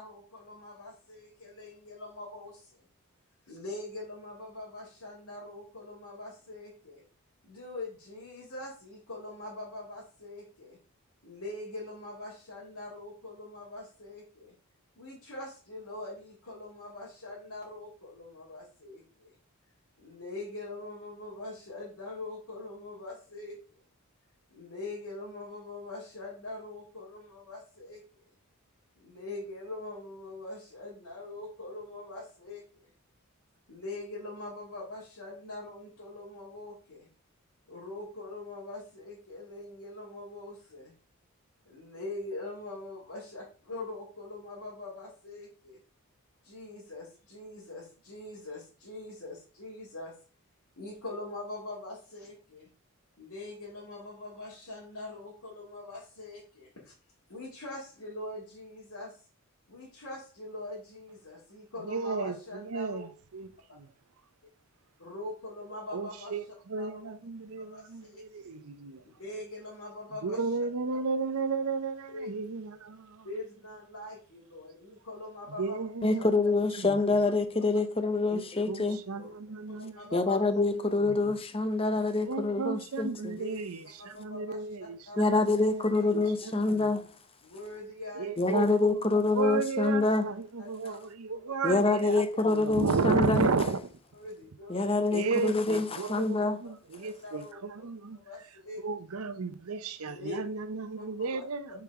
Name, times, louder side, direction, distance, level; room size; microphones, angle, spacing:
voice 1, 0.0-2.9 3.5-7.0 7.4-10.8 11.2-14.5 15.0-19.4 20.0-23.8 24.5-28.3 29.0-32.9 33.7-37.1 37.7-40.9 41.7-45.8 46.4-50.2 50.8-52.7 53.2-56.9 57.3-59.2 59.7-63.1 65.0-66.3 66.7-67.1 67.6-68.5 69.2-70.5 72.1-72.6 73.2-75.8 76.2-76.3 79.2-79.3 79.7-80.4 83.4-83.7 84.0-85.4 86.0-86.1 87.4-88.4 90.6-91.1 94.1-94.9 97.0-97.9 98.1-98.8 100.0-100.5 101.0-101.4, left 2 dB, 85° left, 2.2 m, -43 dB
voice 2, 61.8-63.9 65.9-69.0 70.2-73.1 75.6-76.3 76.8-77.1 78.3-80.0 82.3-85.5 85.7-85.8 86.1-86.8 88.1-89.0 89.3-93.8 95.1-98.2 98.8-101.7, right 4 dB, 75° right, 0.7 m, -33 dB
voice 3, 76.0-79.0 80.1-83.4 85.2-87.2 88.4-90.3 91.6-93.5 94.7-96.6, left 3 dB, 25° left, 0.7 m, -26 dB
5.5 x 4.6 x 4.7 m
head